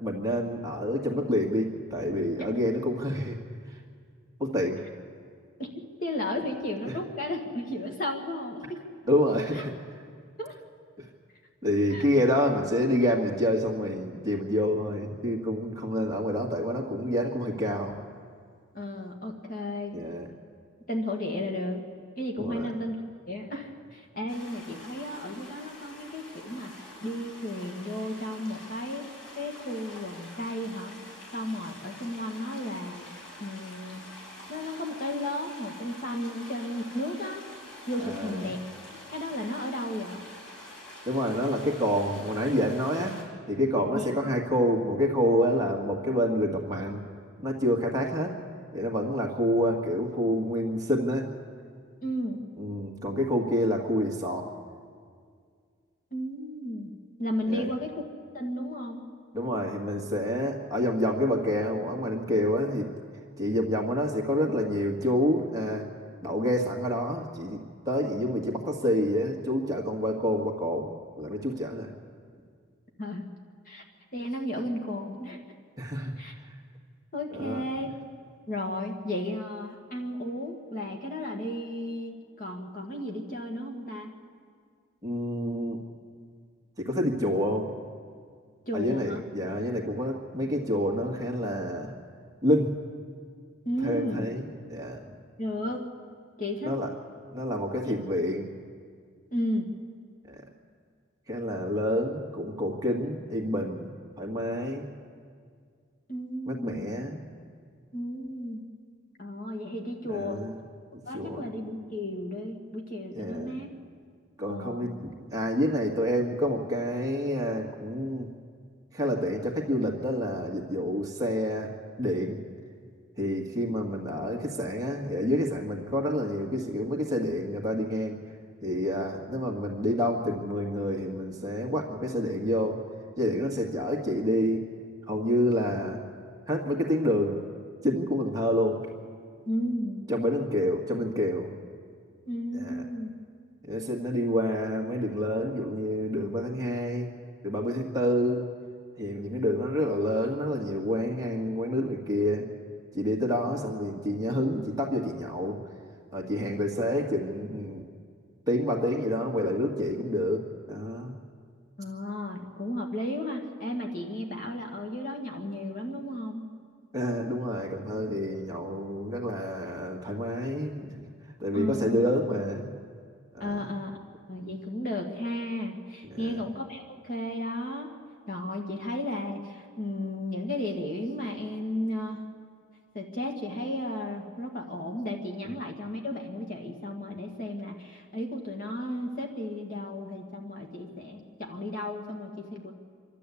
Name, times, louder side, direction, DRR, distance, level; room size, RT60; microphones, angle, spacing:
voice 1, 0.0-3.4 4.4-4.8 9.1-9.7 11.0-11.1 11.6-18.0 19.9-20.3 22.4-22.7 38.0-38.5 41.1-43.2 43.5-47.0 47.4-48.4 48.7-51.3 52.6-54.5 57.5-57.7 59.3-62.9 63.4-65.9 66.2-67.6 67.9-70.9 71.2-71.9 75.8-76.1 76.5-76.6 77.3-77.6 85.0-85.8 86.8-87.7 88.7-91.9 92.4-92.7 93.8-95.0 96.6-96.9 97.3-98.5 100.3-100.4 101.3-103.9 104.2-104.8 106.5-107.2 110.1-110.5 110.9-111.4 113.1-113.5 114.4-118.3 118.9-121.7 122.0-122.4 123.2-128.2 128.6-132.8 133.2-134.6 135.1-136.0 136.5-137.4 137.8-138.8 140.1-141.5 142.5-142.8 143.6-147.1 147.4-148.4 149.0-152.5 152.9-155.6 156.1-157.8 158.5-160.4 160.7-161.2 166.9-171.0 171.4-172.7 173.3-173.6 176.1-176.4, equal, 20° right, -1 dB, 1.8 m, -28 dB
voice 2, 5.6-8.9 9.5-9.6 10.4-10.5 11.9-12.1 18.7-20.0 20.9-21.8 22.2-23.0 23.3-31.0 31.3-33.1 33.4-34.1 34.5-37.4 37.9-38.6 39.1-40.2 43.9-44.3 52.0-52.4 56.1-56.9 57.2-58.0 58.3-59.0 73.0-73.3 73.7-73.8 74.1-75.4 76.2-76.3 77.1-77.9 78.5-84.1 88.7-89.2 93.7-94.3 95.4-95.9 96.4-96.8 99.3-99.7 106.1-107.0 107.9-108.6 109.2-110.4 111.1-113.7 114.5-114.9 139.5-140.0 142.3-143.1 161.8-166.4 171.5-172.1 173.4-173.9 174.3-177.9 178.3-182.2 182.9-192.7, left 1 dB, 45° left, 2 dB, 1.9 m, -34 dB
sound 1, 24.3-43.2, left 1 dB, 85° left, 5.2 m, -47 dB
26.5 x 12.5 x 8.5 m, 2.1 s
head